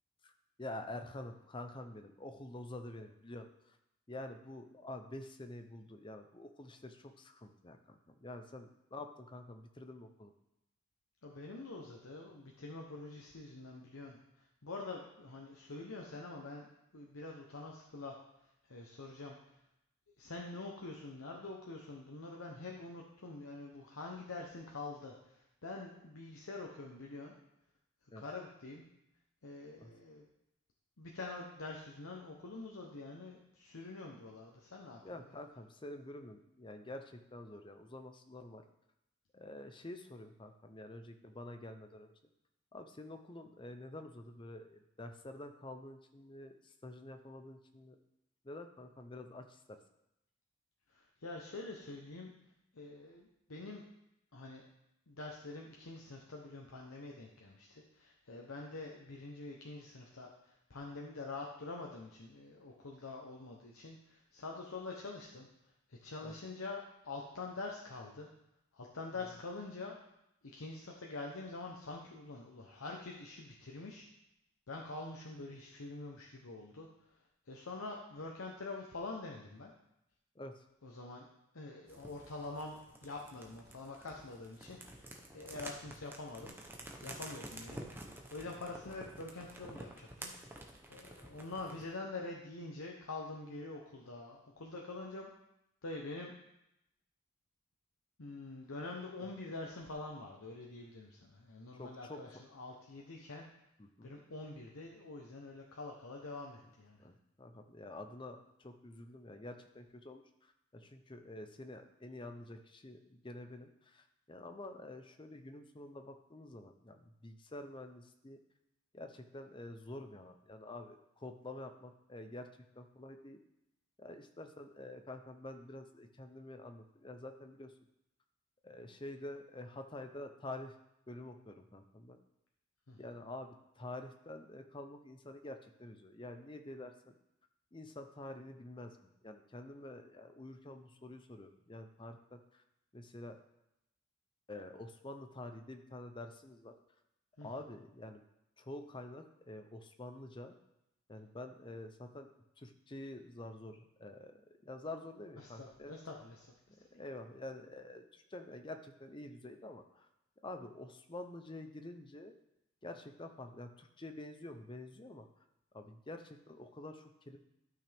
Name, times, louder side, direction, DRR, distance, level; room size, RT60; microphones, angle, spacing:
voice 1, 0.6-3.8 4.1-10.3 28.1-28.2 29.8-29.9 35.0-38.6 39.3-42.1 42.7-48.0 48.4-49.8 66.2-66.3 80.4-80.6 101.7-102.4 103.8-104.1 107.0-118.4 118.9-122.5 122.8-123.4 124.0-127.7 128.6-130.8 131.1-132.2 133.0-137.1 137.7-142.6 142.9-143.4 144.5-146.7 147.4-148.2 148.6-150.6 151.1-152.3 152.6-155.9 156.9-160.1 160.4-162.3 162.8-165.5 165.7-167.4, left 1 dB, 25° left, 7 dB, 0.6 m, -48 dB
voice 2, 11.2-16.7 16.9-18.2 18.7-19.4 20.2-27.3 28.2-28.8 29.4-30.3 31.0-35.0 50.9-52.3 52.7-53.8 54.3-54.6 55.1-65.5 65.9-68.3 68.7-69.9 70.4-74.1 74.7-76.9 77.5-79.7 80.8-81.3 81.5-86.5 87.0-95.3 95.8-96.3 98.2-103.5 104.0-107.0 132.9-133.0 147.4-147.5 155.4-156.5, left 3 dB, 90° left, 0 dB, 0.9 m, -46 dB
sound 1, 81.9-91.9, right 1 dB, 10° right, 0.8 m, -50 dB
12.5 x 5.9 x 3.5 m, 0.83 s
head